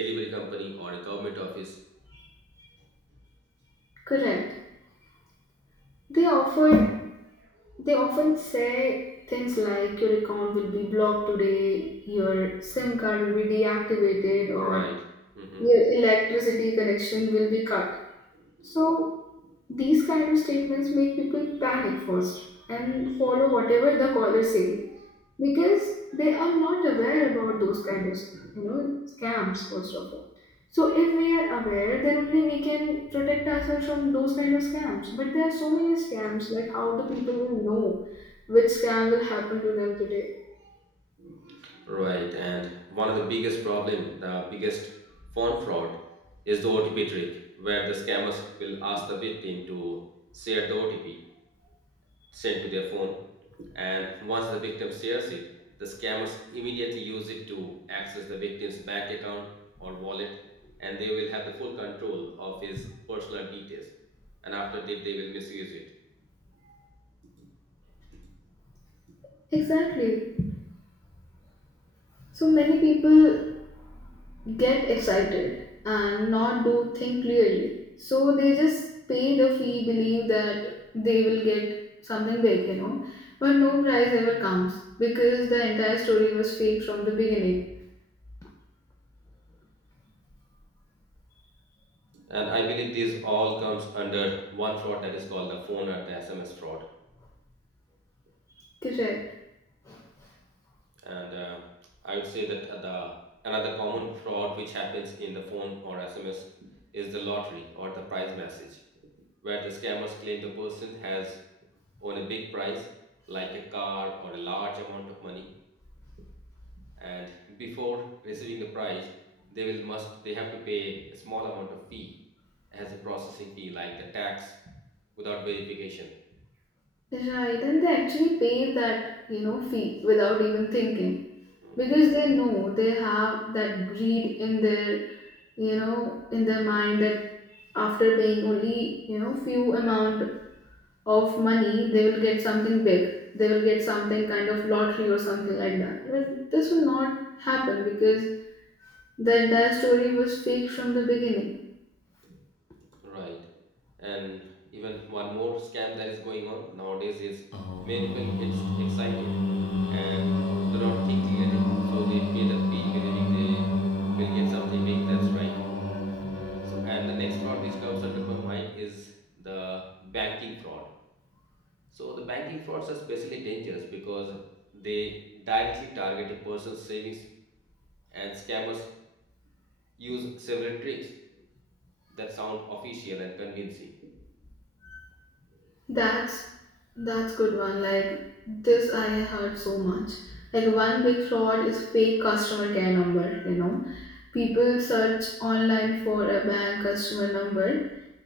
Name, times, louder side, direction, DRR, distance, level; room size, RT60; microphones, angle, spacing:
voice 1, 0.0-1.8 14.6-15.0 15.3-15.6 18.3-18.8 26.9-27.0 27.5-27.9 28.3-28.9 36.2-36.3 36.6-36.7 37.1-37.4 40.6-40.7 41.2-44.9 45.3-46.0 46.5-50.0 50.3-51.2 52.3-53.2 53.6-55.4 55.8-59.5 59.8-60.4 60.8-63.9 64.4-65.8 66.6-66.8 67.4-67.5 92.1-96.9 101.0-101.6 102.0-103.2 103.4-106.4 106.9-108.8 109.4-111.4 112.0-112.9 113.3-115.5 117.0-119.1 119.5-122.1 122.7-124.5 125.2-126.1 131.6-131.9 153.0-153.6 154.0-154.4 154.7-157.4 157.8-159.4 159.9-160.3 160.7-163.6 164.2-165.5 166.7-169.1 169.4-170.8 171.9-174.4 174.7-177.2 178.1-178.9 180.0-181.1 182.2-183.9, right 1 dB, 70° right, 0 dB, 0.6 m, -33 dB
voice 2, 4.1-4.5 6.1-7.0 7.8-14.9 15.6-17.9 18.6-19.2 19.7-22.4 22.7-24.8 25.4-28.2 28.5-29.0 29.2-30.2 30.7-38.0 38.5-40.3 69.5-70.5 72.3-73.4 74.4-75.6 75.8-78.8 79.1-81.7 82.0-87.6 98.8-99.2 99.9-100.0 127.1-131.2 131.8-135.1 135.6-137.2 137.7-140.3 141.1-148.3 149.2-151.6 166.2-166.3 184.8-185.0 185.9-186.4 187.0-188.2 188.5-197.9, left 1 dB, 20° left, -1 dB, 0.4 m, -24 dB
Singing, 157.5-168.7, left 1 dB, 75° left, 0.5 m, -28 dB
3.9 x 2.5 x 3.1 m, 0.88 s
head